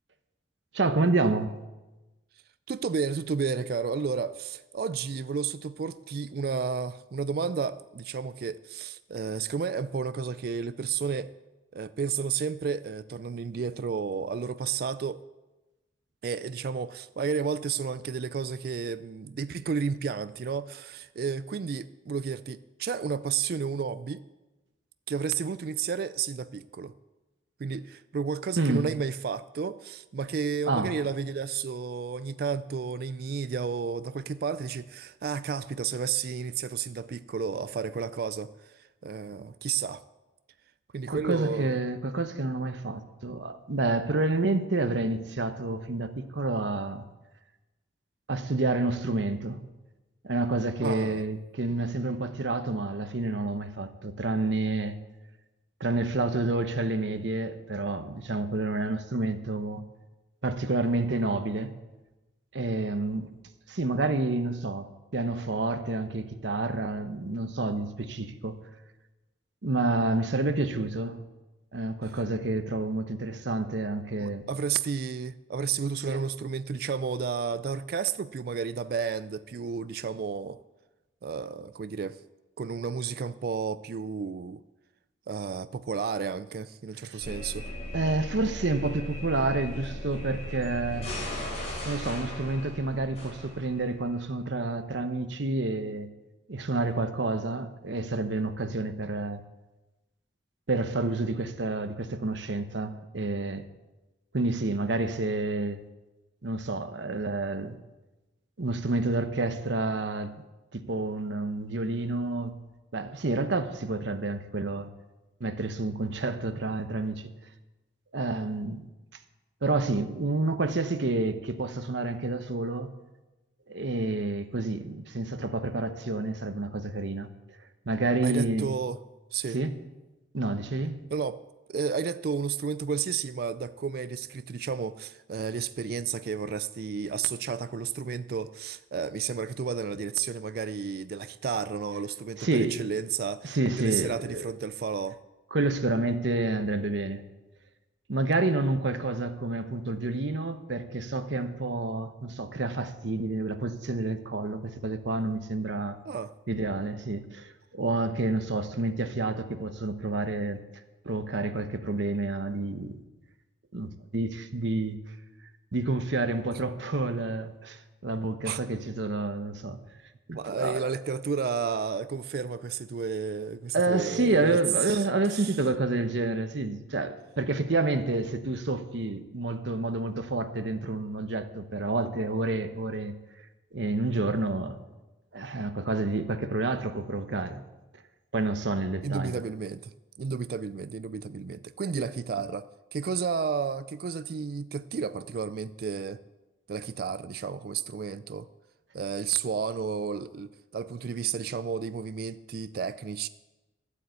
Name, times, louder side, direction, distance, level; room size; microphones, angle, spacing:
voice 1, 0.7-1.5 28.6-28.9 30.7-31.0 41.1-47.0 48.3-49.6 50.2-55.0 55.8-59.8 60.4-61.8 62.5-63.3 63.7-68.6 69.6-71.2 71.7-74.5 76.1-76.2 87.0-87.2 87.9-91.2 91.8-96.1 96.5-99.4 100.7-103.6 104.3-105.8 106.4-107.8 108.6-110.3 110.7-112.6 112.9-114.9 115.4-117.2 118.1-118.8 119.6-122.9 123.7-127.3 127.9-128.7 129.5-129.7 130.3-131.0 142.4-142.8 143.4-144.5 145.5-147.2 148.1-156.0 156.5-160.6 161.0-163.0 163.7-165.0 165.7-169.8 170.3-170.8 173.7-183.1 183.7-184.8 185.3-187.6 188.3-189.4, right 2 dB, 80° right, 0.9 m, -29 dB
voice 2, 2.7-11.3 11.7-15.2 16.2-24.2 25.1-26.9 27.6-40.0 40.9-41.8 50.8-51.2 74.2-80.6 81.2-82.2 82.6-84.6 85.3-87.7 128.2-129.0 129.3-129.6 131.1-131.4 131.7-145.2 156.1-156.3 168.4-168.6 170.3-175.6 189.0-189.9 190.2-196.2 196.7-198.5 198.9-203.3, right 6 dB, 55° right, 0.3 m, -32 dB
sound 1, 87.2-94.0, left 1 dB, 35° left, 4.5 m, -37 dB
12.0 x 8.3 x 8.1 m
head